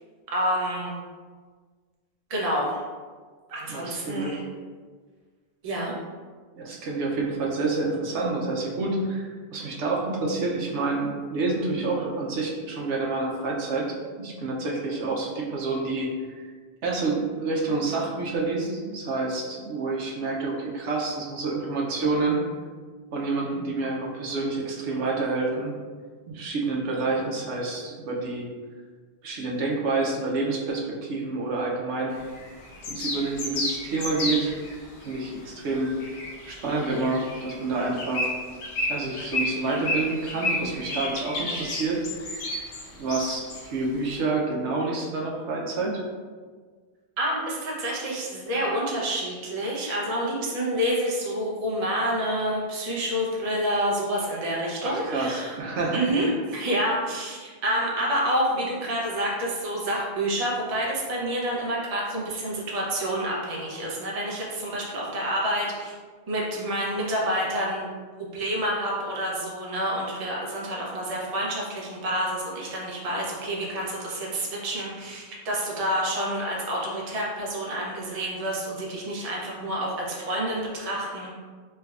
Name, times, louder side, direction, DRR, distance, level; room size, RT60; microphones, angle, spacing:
voice 1, 0.3-1.0 2.3-2.8 3.5-4.4 5.6-5.9 23.5-23.7 47.2-55.6 55.9-65.9 66.3-67.9 68.2-81.3, equal, 40° right, -3 dB, 0.7 m, -28 dB
voice 2, 3.7-4.4 6.6-13.9 14.2-16.4 16.8-22.4 23.1-25.7 26.3-28.5 29.2-32.1 32.9-34.6 35.0-35.9 36.5-38.3 38.9-42.0 43.0-46.0 54.8-56.3, right 3 dB, 90° right, -2 dB, 1.0 m, -28 dB
sound 1, 32.2-34.7 35.0-35.3 35.6-43.6, left 2 dB, 80° left, 0.9 m, -32 dB
3.3 x 3.2 x 2.3 m, 1.5 s
omnidirectional pair, 1.1 m